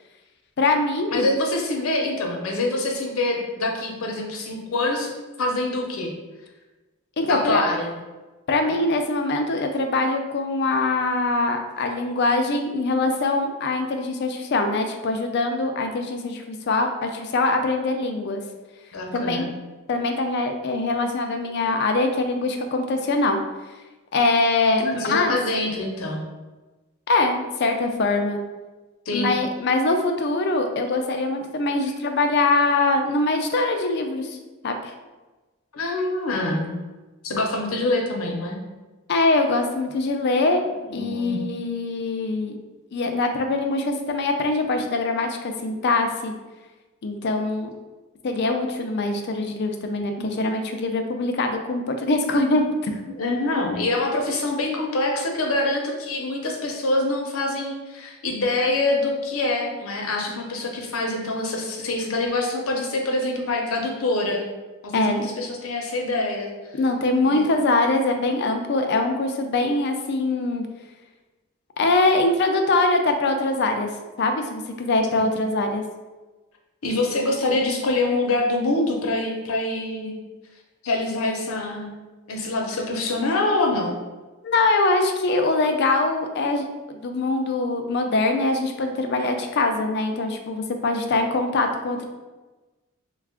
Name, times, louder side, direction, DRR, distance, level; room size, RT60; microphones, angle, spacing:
voice 1, 0.6-1.3 7.2-7.6 8.5-18.4 19.1-19.5 19.9-23.4 24.1-25.4 27.1-28.4 29.1-34.4 34.6-34.9 39.1-40.6 40.9-42.6 42.9-46.3 47.0-47.7 48.2-53.0 64.9-65.3 66.8-70.7 71.8-73.9 74.2-75.8 84.4-92.0, left 2 dB, 55° left, 5 dB, 0.4 m, -23 dB
voice 2, 1.1-5.1 5.4-6.1 7.3-7.9 18.9-19.5 24.8-26.2 29.1-29.3 35.7-36.7 37.2-38.6 40.9-41.4 50.2-50.3 53.1-64.4 64.8-66.5 67.2-67.5 75.1-75.3 76.8-80.2 80.8-81.9 82.3-83.9, left 2 dB, 90° left, 1 dB, 0.7 m, -25 dB
3.2 x 2.3 x 3.5 m, 1.2 s
head